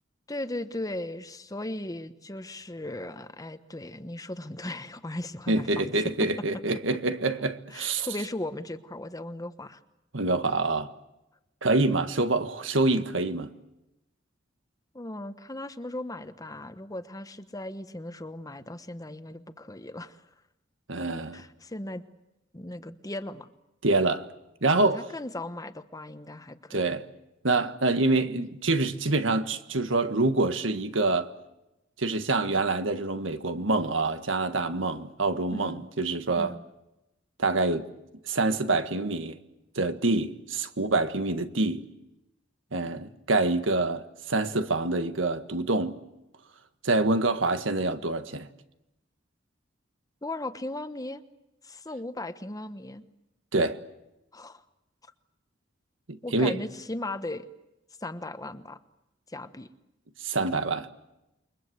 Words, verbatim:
对对对，所以就是，哎，对，你说的很对，华人喜欢买房子，特别是我们这块儿，我在温哥华。温哥华啊，可以吗？收报收益可以吗？嗯，看他什么时候买的吧。如果他是在疫情的时候买，到现在应该就不可以了。嗯，现在那个跌了嘛。跌了。然对，后他更早买的话，应该还可以。对，那那因为就是基本上就是说，如果是一个就是像原来的这种美国梦啊、加拿大梦、澳洲梦，嗯就是说嗯大概有三四百平米的地，五百平米的地，嗯，盖一个三四房的一个独栋，在温哥华现在要多少钱？多少平方米？四五百平方米，对，我感觉因为起码得三百万吧，加币。三百万。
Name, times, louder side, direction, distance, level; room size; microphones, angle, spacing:
voice 1, 0.3-6.3 7.7-9.8 14.9-20.3 21.3-22.0 22.5-23.5 24.7-27.0 35.5-35.9 36.4-36.6 50.2-51.2 51.6-53.0 54.3-54.6 56.2-57.5 58.0-58.8 59.3-59.7, left 1 dB, 20° left, 1.2 m, -37 dB
voice 2, 5.5-8.1 10.1-10.9 11.6-13.5 20.9-21.4 23.8-24.2 24.6-25.0 26.7-27.0 27.4-31.3 32.0-36.5 37.4-37.9 38.3-39.4 39.7-41.8 42.7-46.0 46.8-48.5 53.5-53.8 56.1-56.6 60.2-60.9, right 2 dB, 85° right, 1.6 m, -26 dB
28.5 x 23.0 x 8.0 m
head